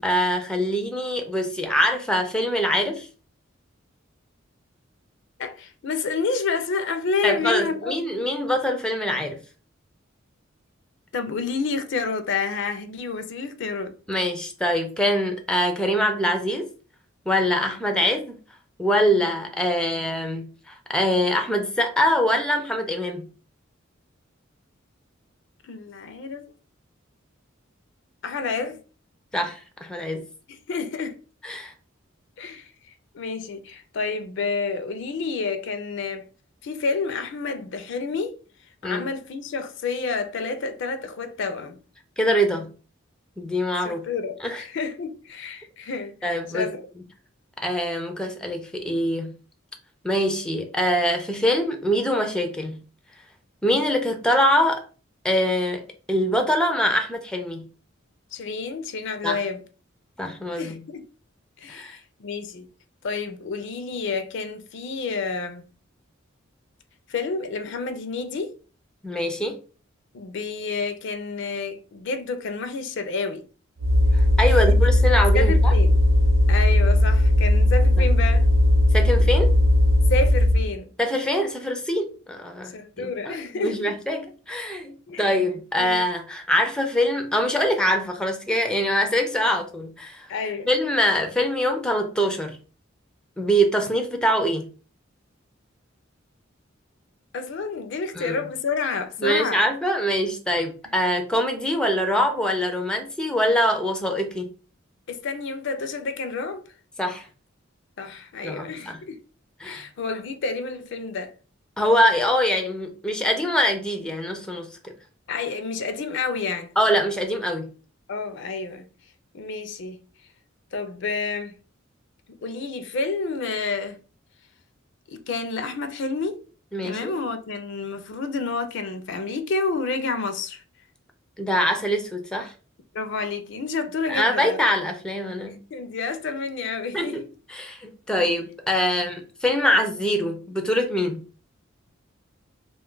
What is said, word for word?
آه خليني بصي، عارفة فيلم العارف؟ ما تسألنيش بأسماء طيب أفلام خلاص، يعني. مين مين بطل فيلم العارف؟ طب قولي لي اختيارات، هجيبه بس قولي اختيارات. ماشي طيب، كان آه كريم عبد العزيز، ولا احمد عز، ولا آه آه احمد السقا، ولا محمد امام؟ لا عارف. أحمد عز. صح، احمد عز. ماشي. طيب آه، قوليلي كان في فيلم أحمد حلمي مم. عمل فيه شخصية تلاتة تلات إخوات توأم. كده رضا، دي معروف. شطورة. طيب بص، شاطرة. آه ممكن اسالك في ايه؟ ماشي، آه في فيلم ميدو مشاكل، مين اللي كانت طالعه آه البطله مع احمد حلمي؟ شيرين شيرين عبد صح، الوهاب. صح مظبوط. ماشي. طيب قوليلي كان في آه، فيلم لمحمد هنيدي. ماشي. بي كان آه، جده كان محيي الشرقاوي. ايوه، ده فول الصين العظيم، سافر صح. فين؟ ايوه صح، كان سافر صح. فين بقى؟ ساكن فين؟ سافر فين؟ سافر فين؟ سافر الصين. آه. شطورة. مش محتاجة. طيب آه عارفة فيلم، او مش هقولك عارفة، خلاص كده يعني هسألك سؤال على طول. ايوه. فيلم فيلم يوم تلتاشر، بالتصنيف بتاعه ايه؟ اصلا اديني اختيارات مم. بسرعة مش بسرعة. عارفة، ماشي طيب، آه كوميدي ولا رعب ولا رومانسي ولا وثائقي؟ استني، يوم تلتاشر ده كان رعب. صح. صح ايوه. رعب صح. هو جديد تقريبا الفيلم ده. هو اه يعني مش قديم ولا جديد، يعني نص نص كده. أي... مش قديم قوي يعني. اه لا، مش قديم قوي. اه ايوه. ماشي. طب آه، قوليلي فيلم آه، كان لأحمد حلمي. ماشي. تمام، هو كان المفروض ان هو كان في امريكا ورجع مصر. ده عسل اسود، صح. برافو عليكي، انت شطورة انا جدا بايته على على الافلام انا. فكرة. دي اشطر مني قوي. طيب آم، فيلم على الزيرو بطولة مين؟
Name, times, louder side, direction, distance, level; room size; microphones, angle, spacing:
voice 1, 0.0-3.1 7.2-9.4 14.1-16.7 17.3-18.4 18.8-23.3 29.3-30.3 31.4-31.7 38.8-39.0 42.2-42.7 43.4-44.0 44.4-44.6 46.2-46.7 47.6-49.3 50.0-52.8 53.6-54.8 55.2-57.6 59.2-59.4 60.2-60.8 61.7-62.0 69.0-69.6 74.1-75.7 78.9-79.5 81.0-90.3 90.7-92.6 93.4-94.7 98.1-98.3 99.2-104.5 107.0-107.3 108.4-109.0 109.6-109.8 111.8-114.9 116.8-117.7 126.7-127.1 131.4-132.5 134.1-135.6 136.9-137.2 137.5-141.2, equal, 5° left, 0.4 m, -24 dB
voice 2, 5.4-7.9 8.3-8.4 11.1-13.9 25.6-26.5 28.2-28.8 30.5-31.2 32.4-32.7 33.1-36.3 36.6-38.4 38.8-41.8 43.8-46.9 58.3-59.6 60.6-61.0 61.6-62.7 63.0-65.6 67.1-68.5 70.1-73.4 74.5-74.7 75.3-75.9 76.5-78.5 80.1-80.9 82.6-84.0 85.1-85.3 85.8-86.0 90.3-90.7 97.3-99.6 105.1-106.6 108.0-109.2 109.6-111.3 115.3-116.8 118.1-118.9 119.3-120.0 120.7-121.6 122.3-124.0 125.1-126.4 126.8-130.6 132.9-134.7 135.5-137.2 138.2-138.3, left 4 dB, 65° left, 0.4 m, -29 dB
sound 1, 73.8-80.7, left 1 dB, 75° right, 0.6 m, -17 dB
2.5 x 2.3 x 3.7 m
head